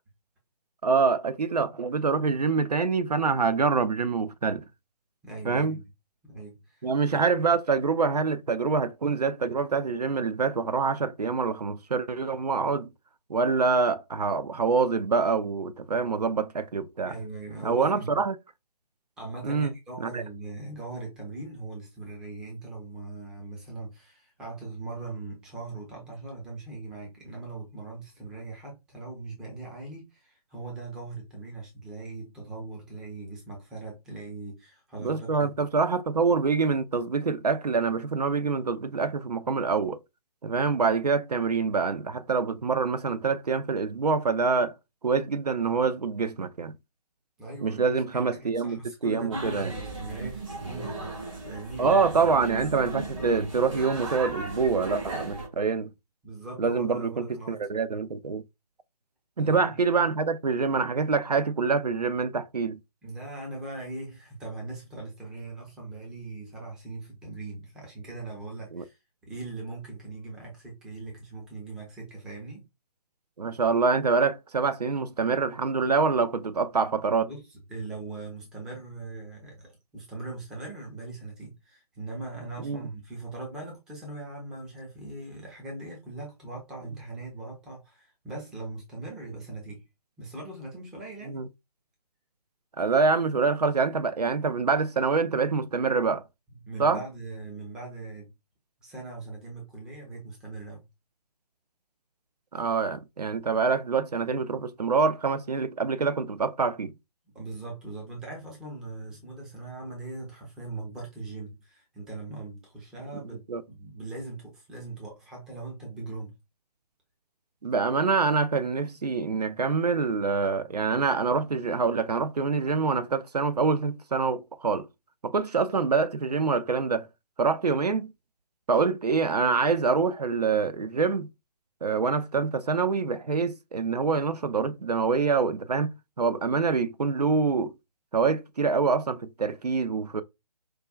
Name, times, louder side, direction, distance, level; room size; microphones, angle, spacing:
voice 1, 0.8-4.6 5.4-5.8 6.8-12.9 13.3-17.1 17.6-18.4 19.4-19.7 20.0-20.2 35.0-40.0 40.4-44.8 45.0-46.7 47.6-49.7 51.8-55.9 56.6-58.4 59.4-62.8 68.7-68.8 73.4-77.3 82.6-82.9 91.3-91.5 92.8-96.2 96.8-97.0 102.5-106.9 113.5-113.6 117.6-124.9 125.2-127.1 127.4-128.1 128.7-131.3 131.8-137.7 138.1-140.2, right 5 dB, 90° right, 0.4 m, -25 dB
voice 2, 5.2-5.8 6.3-7.2 17.1-18.2 19.2-35.5 47.4-52.3 56.2-57.6 59.4-59.8 63.0-72.7 77.2-89.8 90.2-91.4 96.7-98.3 98.8-100.8 107.3-116.4, right 3 dB, 5° right, 0.4 m, -40 dB
sound 1, 49.3-55.5, right 3 dB, 55° right, 2.0 m, -36 dB
4.6 x 2.3 x 2.2 m
figure-of-eight pair, 140°, 20 cm